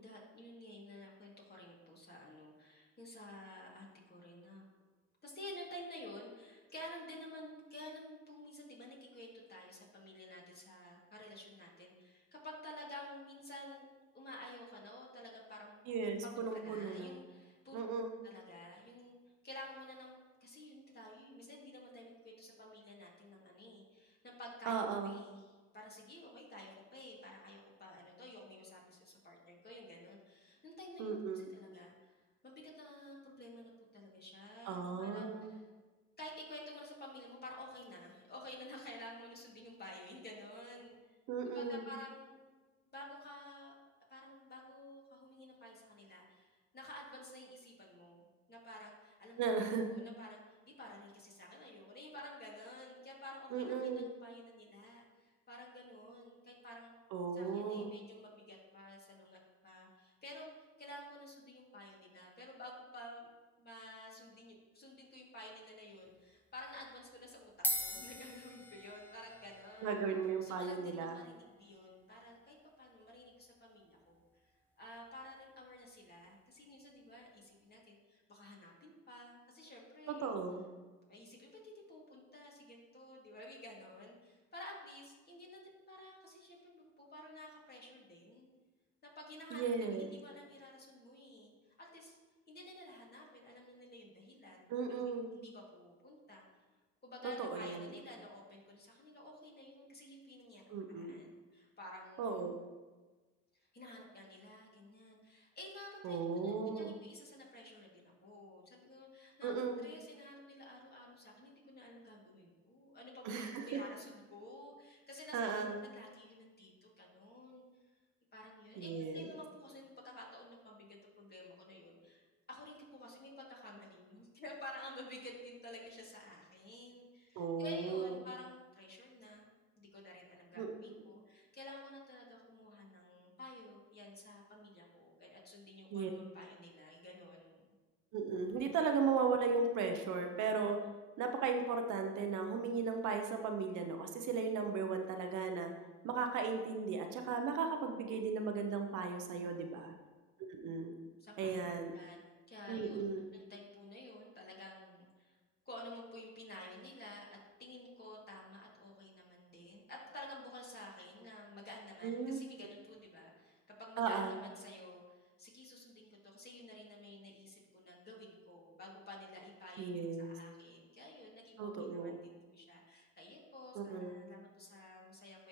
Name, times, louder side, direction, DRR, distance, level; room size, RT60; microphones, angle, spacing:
voice 1, 0.0-4.6 5.2-13.9 14.1-15.8 16.5-17.8 18.2-19.1 19.4-20.1 20.4-35.6 36.2-41.2 41.5-42.4 42.9-43.7 44.1-49.4 49.8-57.0 57.3-63.3 63.6-67.5 67.8-70.0 70.4-74.2 74.8-80.3 81.1-88.5 89.0-92.2 92.5-95.0 95.3-96.4 97.0-102.5 103.5-117.9 118.3-120.9 121.2-137.8 149.1-150.0 150.6-150.7 151.2-151.6 151.9-152.2 152.5-153.0 153.3-155.4 155.7-175.5, left 1 dB, 35° left, -2 dB, 2.4 m, -52 dB
voice 2, 15.9-17.2 17.7-18.2 24.7-25.2 31.0-31.5 34.7-35.5 41.3-41.8 49.4-49.9 53.5-54.1 57.1-58.0 69.8-71.2 80.1-80.6 89.5-90.1 94.7-95.4 97.2-97.9 100.7-101.3 102.2-102.5 106.0-106.9 109.4-109.9 113.2-113.8 115.3-115.8 118.8-119.3 127.4-128.2 130.6-131.0 135.9-136.1 138.1-140.9 141.2-145.7 146.0-149.9 150.5-150.9 151.4-151.9 152.7-153.3 162.0-162.4 164.0-164.4 169.8-170.3 171.6-172.2 173.7-174.1, right 5 dB, 75° right, 5 dB, 0.8 m, -36 dB
sound 1, 66.0-66.3 67.1-67.2 67.5-76.2, left 1 dB, 5° left, 1.0 m, -46 dB
12.0 x 4.2 x 3.1 m, 1.3 s
supercardioid pair, 65°, 30 cm